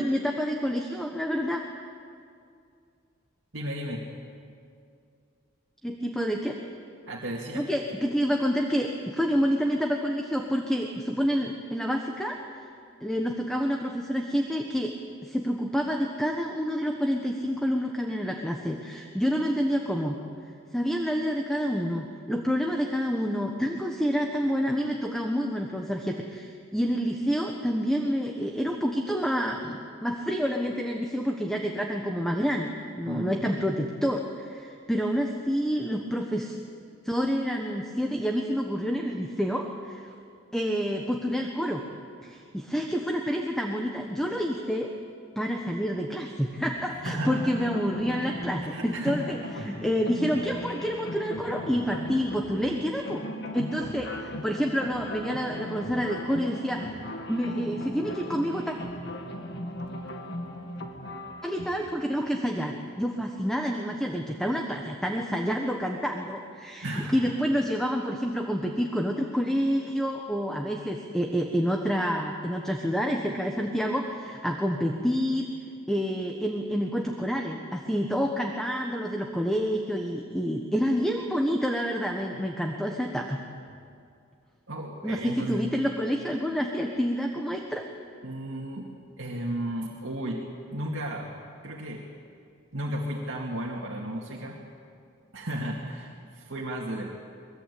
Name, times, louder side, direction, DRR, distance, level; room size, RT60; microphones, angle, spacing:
voice 1, 0.0-1.6 5.8-6.6 7.5-12.7 13.0-14.9 15.2-20.2 20.7-36.6 37.0-40.1 40.5-41.8 42.2-44.9 45.3-53.3 53.5-56.9 57.3-58.7 61.4-75.5 75.9-83.4 85.0-87.8, equal, ahead, 1 dB, 1.3 m, -28 dB
voice 2, 3.5-4.0 7.1-7.7 33.0-33.5 47.0-47.5 48.7-49.2 49.6-49.8 66.8-67.4 84.7-85.6 88.2-88.9 89.2-90.4 90.7-91.3 91.6-92.0 92.7-94.6 95.3-97.1, right 1 dB, 65° right, -3 dB, 2.4 m, -34 dB
sound 1, 46.5-61.9, equal, 55° left, 2.1 m, -38 dB
23.5 x 21.0 x 8.6 m, 2.3 s
head